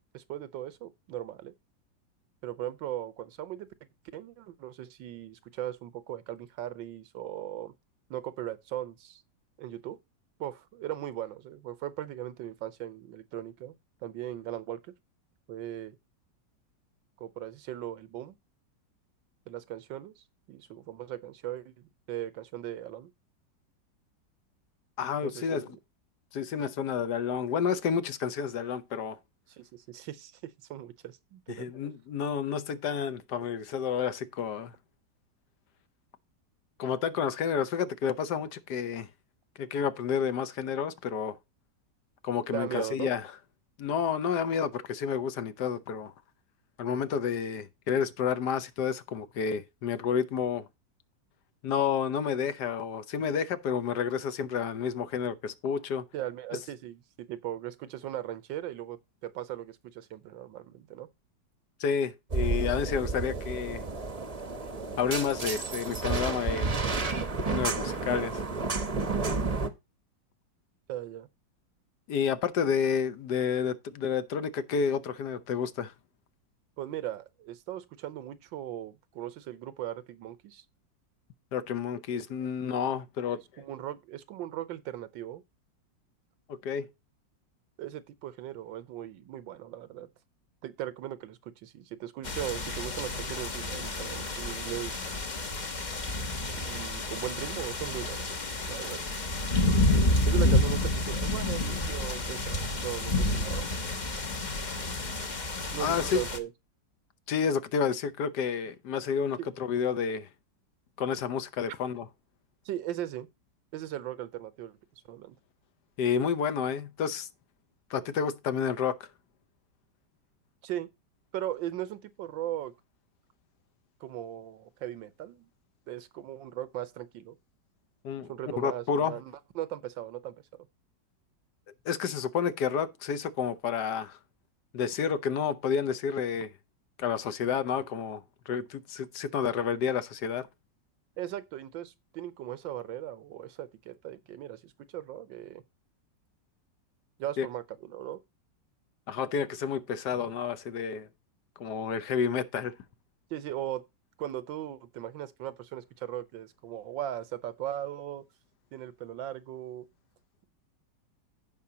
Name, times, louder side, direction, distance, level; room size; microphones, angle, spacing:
voice 1, 0.1-1.5 2.4-3.7 4.1-7.7 8.1-9.2 9.6-10.0 10.4-13.7 14.0-14.8 15.5-15.9 17.2-18.4 19.5-23.1 25.2-25.7 29.5-31.7 42.5-43.1 56.1-61.1 70.9-71.3 76.8-80.6 82.1-82.2 83.3-85.4 87.8-90.1 90.6-95.1 96.5-98.4 98.7-99.0 100.3-103.7 105.7-106.5 109.4-109.5 112.6-113.3 113.7-114.8 115.1-115.4 120.6-120.9 121.3-122.7 124.0-125.5 125.9-127.4 128.3-130.3 141.2-145.6 147.2-148.2 153.3-153.8 154.2-158.2 158.7-159.9, right 12 dB, 85° right, 1.5 m, -38 dB
voice 2, 25.0-25.7 26.3-29.2 31.6-34.7 36.8-39.1 39.6-41.4 42.2-43.2 43.8-46.1 46.8-50.7 51.6-56.0 61.8-63.9 65.0-66.8 67.5-68.4 72.1-75.9 81.5-83.4 86.5-86.9 100.4-100.5 105.8-106.2 107.3-110.3 111.0-112.1 116.0-117.3 117.9-119.1 128.0-128.3 128.6-129.2 131.8-134.2 134.7-136.5 137.0-140.5 147.4-147.5 149.1-151.1 151.6-152.7, left 7 dB, 65° left, 1.3 m, -30 dB
sound 1, 62.3-69.7, right 3 dB, 30° right, 0.8 m, -31 dB
sound 2, 92.2-106.4, left 1 dB, 30° left, 0.9 m, -29 dB
15.5 x 5.3 x 2.8 m
omnidirectional pair, 2.0 m